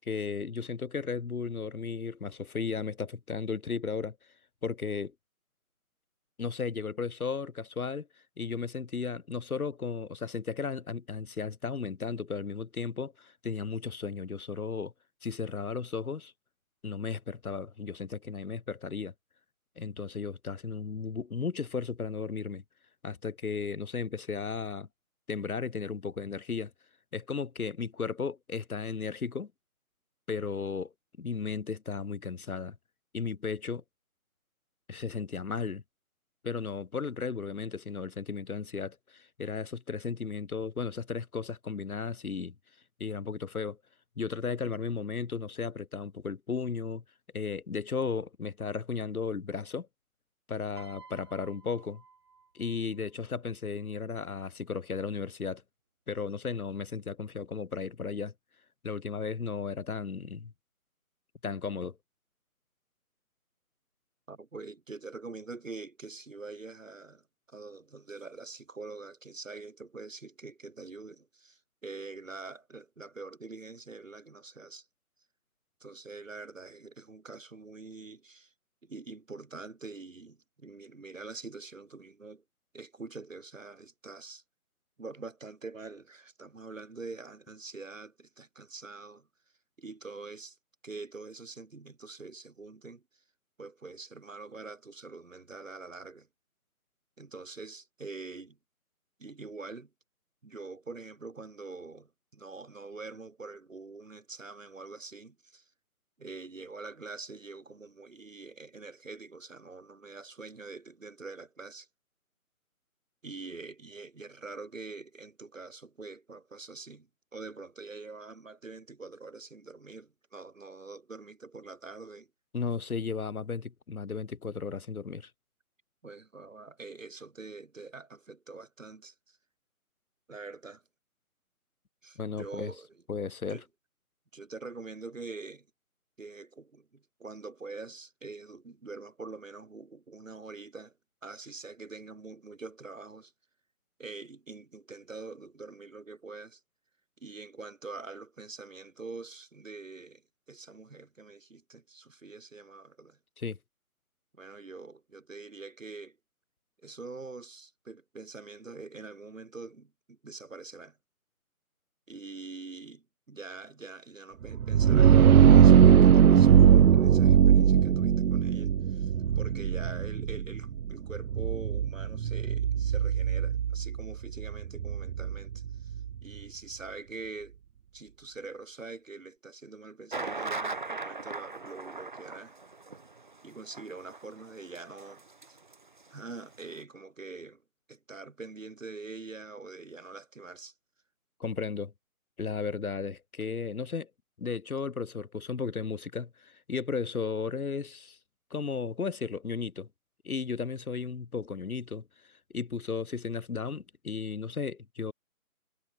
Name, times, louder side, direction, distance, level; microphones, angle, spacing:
voice 1, 0.0-4.2 4.6-5.1 6.4-8.1 8.4-14.9 15.2-16.3 16.8-19.1 19.8-22.6 23.0-24.9 25.3-26.7 27.1-29.5 30.3-30.9 31.2-32.8 33.1-33.8 34.9-35.8 36.4-42.5 43.0-43.8 44.2-47.0 47.3-49.9 50.5-52.0 52.5-55.6 56.1-58.3 58.8-60.5 61.4-62.0 122.5-125.3 132.2-132.7 133.1-133.6 153.4-153.6 191.4-191.9 192.4-194.1 194.4-198.2 198.5-199.9 200.2-205.1, left 5 dB, 80° left, 1.3 m, -35 dB
Piano, 50.8-53.1 54.2-54.4, right 5 dB, 20° right, 3.3 m, -55 dB
voice 2, 64.3-74.9 75.8-78.5 78.8-82.4 82.7-84.4 85.0-89.3 89.8-90.6 90.8-93.0 93.6-96.3 97.2-98.6 99.2-99.9 100.4-105.6 106.2-111.9 113.2-117.1 117.3-122.3 126.0-129.4 130.3-130.8 132.0-132.9 133.5-133.6 134.3-135.7 136.2-140.9 141.2-143.3 144.0-146.6 147.2-150.2 150.5-153.2 154.3-156.2 156.8-161.0 162.1-177.6 177.9-182.5 183.4-185.6 186.1-187.6 187.9-190.7, right 3 dB, 60° right, 2.9 m, -45 dB
Hell's Foundations C, 164.5-176.1, right 8 dB, 80° right, 0.6 m, -20 dB
sound 1, 180.1-185.7 186.0-186.1 186.5-186.6, right 3 dB, 35° right, 2.9 m, -39 dB
figure-of-eight pair, 180°, 43 cm